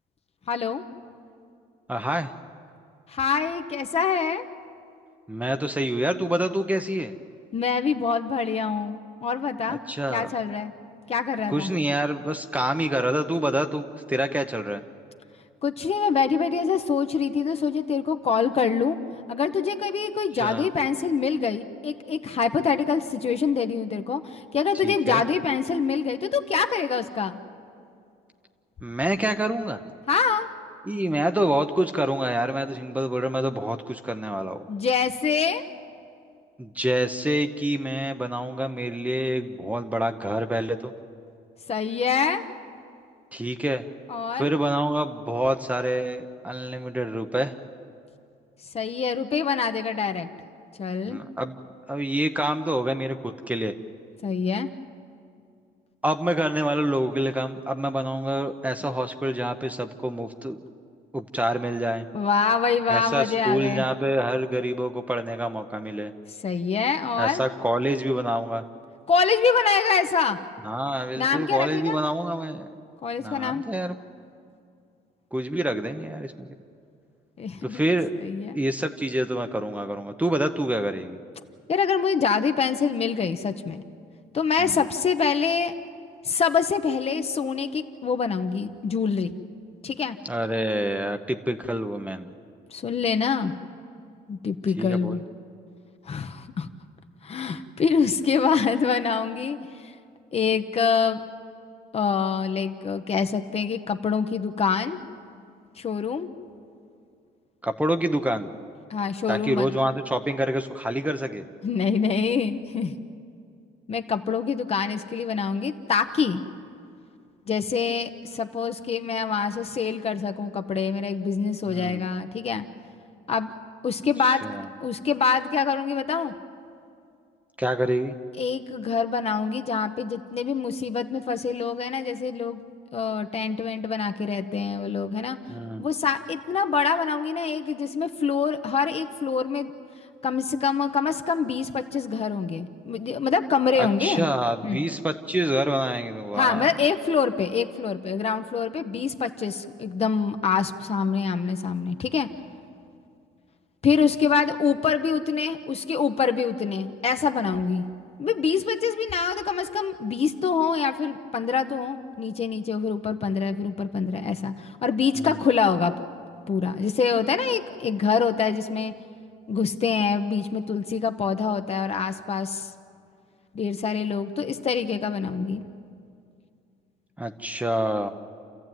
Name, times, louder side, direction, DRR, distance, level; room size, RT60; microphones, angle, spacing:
voice 1, 0.5-0.8 3.1-4.4 7.5-9.8 10.1-10.7 11.1-11.7 15.6-19.0 19.3-27.4 30.1-30.5 34.7-35.6 41.7-42.4 44.1-44.5 48.7-50.3 50.8-51.2 54.2-54.7 62.1-63.8 66.4-67.4 69.1-70.4 71.1-72.0 73.0-73.7 77.4-77.8 78.2-78.6 81.7-83.8 84.3-85.7 86.2-89.4 89.8-90.2 92.7-93.5 94.3-95.2 96.1-96.7 97.2-99.6 100.3-101.2 101.9-105.0 105.8-106.3 108.9-109.7 111.6-112.9 113.9-116.4 117.5-122.7 123.3-123.5 123.8-124.5 124.8-126.3 128.4-132.6 132.9-135.4 135.8-139.7 140.2-144.3 144.6-144.8 146.4-152.3 153.8-157.9 158.2-166.0 166.5-168.9 169.5-172.7 173.5-175.6, left 6 dB, 35° left, 8 dB, 1.1 m, -25 dB
voice 2, 1.9-2.3 5.3-7.1 9.7-10.3 11.5-14.8 20.4-20.7 24.8-25.2 28.8-29.8 30.9-34.7 36.6-40.9 43.3-43.8 44.4-47.5 51.1-51.6 51.9-53.7 56.0-60.6 61.1-62.1 62.9-66.1 67.2-68.6 70.6-72.7 73.2-73.9 75.3-76.5 77.6-78.1 78.6-81.2 84.6-84.8 90.3-92.3 94.8-95.2 107.6-108.5 109.3-111.4 121.7-122.0 124.2-124.6 127.6-128.2 135.5-135.9 143.8-146.7 165.2-165.5 177.2-178.1, right 1 dB, 10° right, 8 dB, 0.9 m, -27 dB
29.0 x 14.0 x 9.2 m, 2.4 s
cardioid pair, 110°, 17 cm